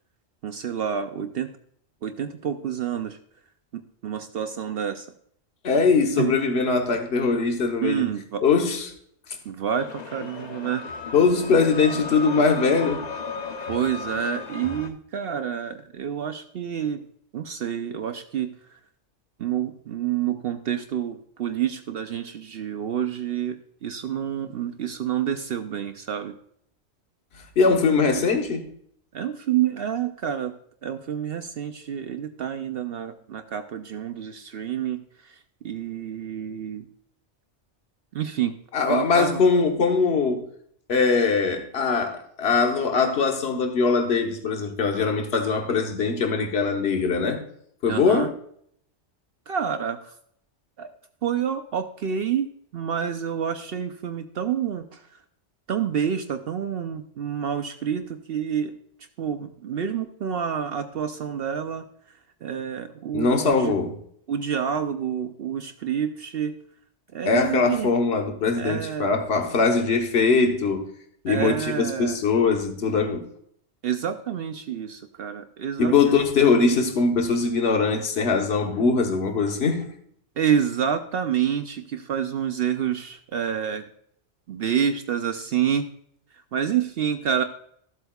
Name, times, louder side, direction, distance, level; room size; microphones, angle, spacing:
voice 1, 0.4-1.5 2.0-3.2 3.7-5.1 6.2-6.3 7.8-8.5 9.4-10.9 13.7-17.0 17.3-18.8 19.4-26.4 27.7-27.8 29.1-30.5 30.8-36.9 38.1-38.5 38.9-39.4 47.9-48.3 49.5-50.1 50.8-50.9 51.2-55.2 55.7-58.7 59.2-61.9 62.4-63.8 64.3-66.6 67.1-67.9 68.6-69.1 71.3-72.2 73.8-76.2 80.4-83.9 84.5-85.9 86.3-87.4, right 8 dB, 60° right, 0.8 m, -28 dB
voice 2, 5.6-8.0 8.4-8.9 11.1-13.0 27.6-28.7 38.7-40.4 40.9-47.4 47.8-48.3 63.1-63.9 67.2-70.9 71.2-73.3 75.8-79.9, left 4 dB, 60° left, 1.4 m, -21 dB
sound 1, 9.7-14.9, left 4 dB, 40° left, 0.9 m, -35 dB
14.0 x 7.9 x 2.3 m
omnidirectional pair, 1.2 m